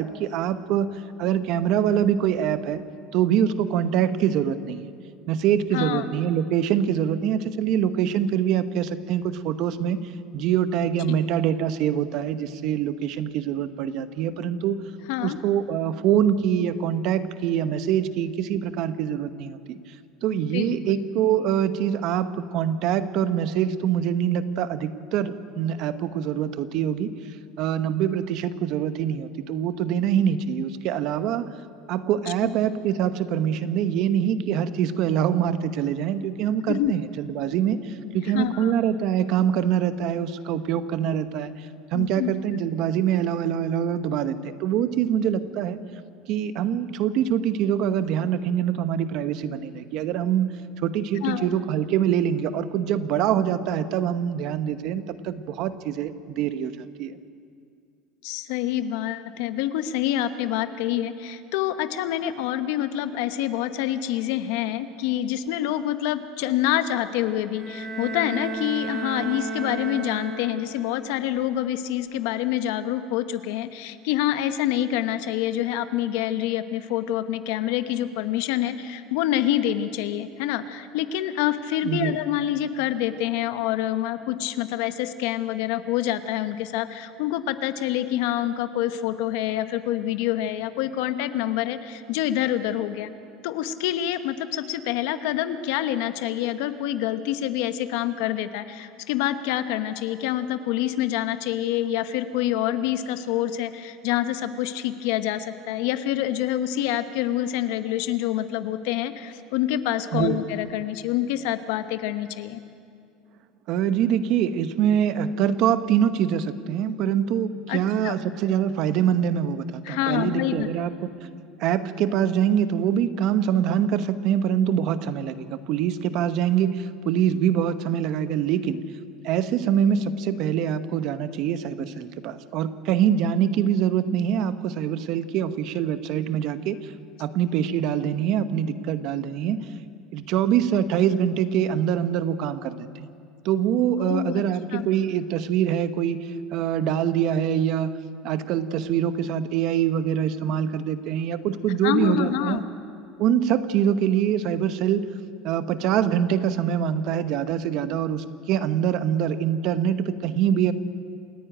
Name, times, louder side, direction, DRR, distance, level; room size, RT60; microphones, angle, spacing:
voice 1, 0.0-2.8 3.1-4.8 5.3-10.0 10.3-14.8 15.2-19.8 20.2-27.1 27.6-31.5 31.9-41.5 41.9-45.8 46.3-50.6 50.8-57.2 81.8-82.1 110.1-110.4 113.7-121.1 121.6-128.8 129.2-136.9 137.2-139.6 140.1-143.1 143.4-147.9 148.2-152.6 153.2-155.1 155.4-160.7, right 9 dB, 60° right, 12 dB, 1.0 m, -24 dB
voice 2, 5.7-6.1 11.1-11.2 15.1-15.4 20.5-20.8 36.7-36.9 38.0-38.7 41.9-42.3 51.2-51.5 58.2-93.1 93.4-112.6 117.7-118.1 119.8-120.7 144.0-144.4 144.7-144.9 151.8-152.6, left 12 dB, 75° left, 11 dB, 1.0 m, -27 dB
Bowed string instrument, 67.5-70.9, right 4 dB, 15° right, 4.8 m, -33 dB
28.0 x 10.0 x 9.1 m, 2.4 s
supercardioid pair, 125°, 0 cm